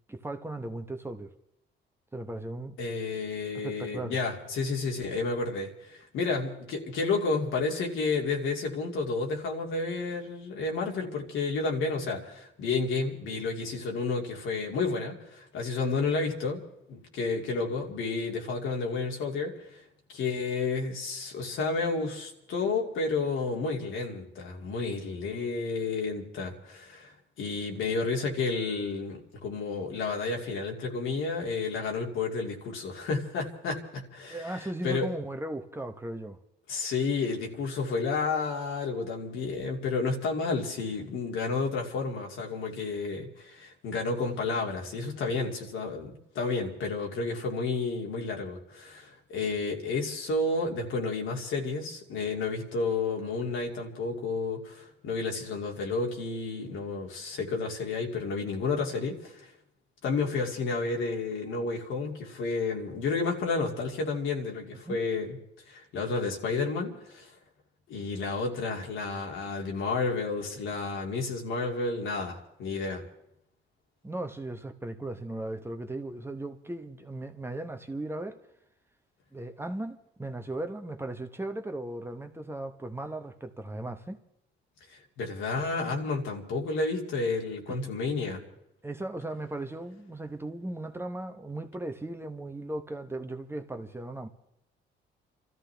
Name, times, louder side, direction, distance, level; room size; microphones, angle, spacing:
voice 1, 0.1-1.3 2.1-2.7 3.5-4.2 34.3-36.4 64.8-65.0 74.0-78.4 79.3-84.2 87.7-87.9 88.8-94.3, right 1 dB, 10° right, 1.0 m, -37 dB
voice 2, 2.8-16.6 16.9-19.8 20.1-27.1 27.4-35.1 36.7-59.5 60.0-65.4 65.7-67.3 67.9-73.0 85.2-88.4, left 4 dB, 80° left, 2.6 m, -31 dB
29.0 x 13.5 x 3.4 m
cardioid pair, 90°, 20 cm